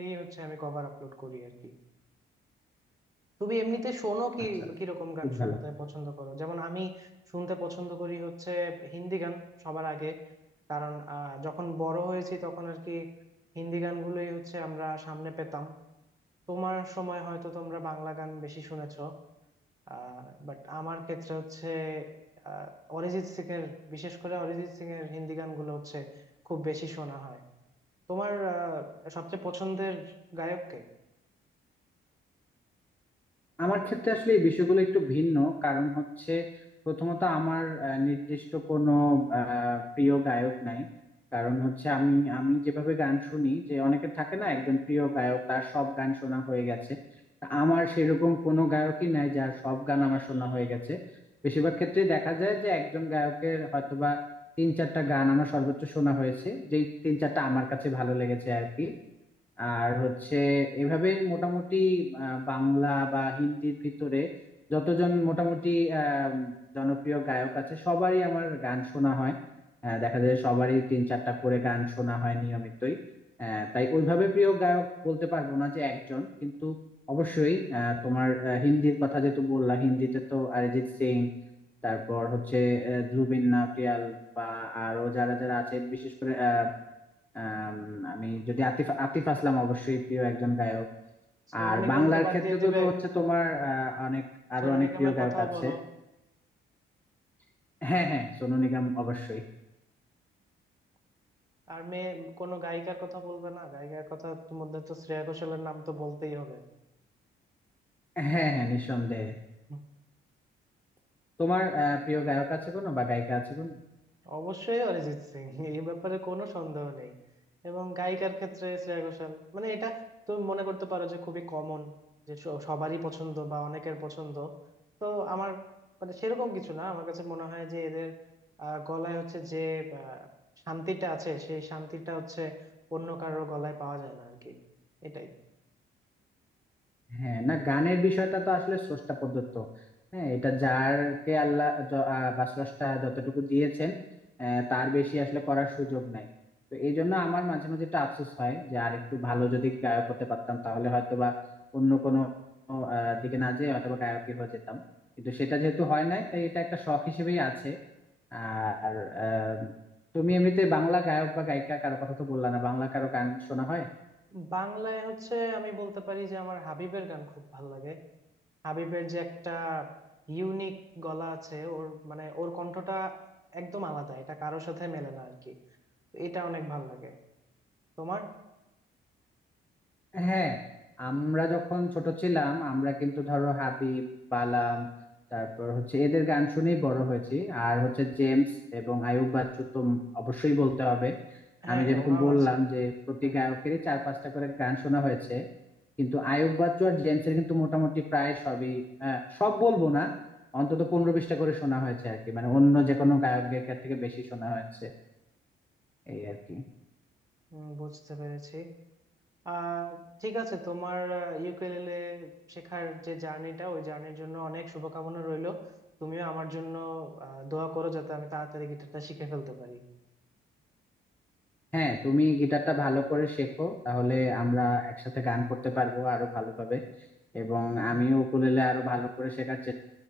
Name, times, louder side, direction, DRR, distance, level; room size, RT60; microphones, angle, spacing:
voice 1, 0.0-1.7 3.4-10.2 10.7-13.1 13.5-15.7 16.5-19.1 19.9-22.1 22.4-26.1 26.5-27.4 28.1-30.8 91.6-92.9 94.6-95.8 101.7-106.6 109.7-109.8 114.2-117.1 117.6-120.0 120.3-121.9 122.3-124.5 125.0-125.6 126.0-128.1 128.6-130.3 130.7-132.5 132.9-134.6 135.0-135.3 164.3-167.3 167.5-168.0 168.6-169.9 170.3-173.2 173.5-175.6 176.1-177.1 178.0-178.3 191.6-192.6 193.2-193.5 207.5-208.7 209.4-215.6 216.0-219.8 227.9-228.1, equal, 15° right, 5 dB, 1.1 m, -36 dB
voice 2, 5.2-5.6 33.6-40.9 41.3-46.8 47.4-51.0 51.4-54.2 54.6-58.9 59.6-64.3 64.7-69.4 69.8-73.0 73.4-76.8 77.1-81.3 81.8-86.7 87.3-90.9 91.5-94.2 94.5-95.7 97.8-99.4 108.2-109.4 111.4-113.8 137.1-139.7 140.1-144.0 144.4-146.3 146.7-151.3 151.7-152.3 152.7-154.8 155.2-157.8 158.3-159.7 160.1-163.9 180.1-180.6 181.0-184.0 184.3-184.9 185.3-191.4 191.7-195.5 196.0-200.1 200.5-204.9 206.1-206.6 221.7-226.8 227.3-229.7, left 2 dB, 10° left, 3 dB, 0.6 m, -28 dB
13.0 x 5.1 x 4.0 m, 0.94 s
cardioid pair, 90°, 20 cm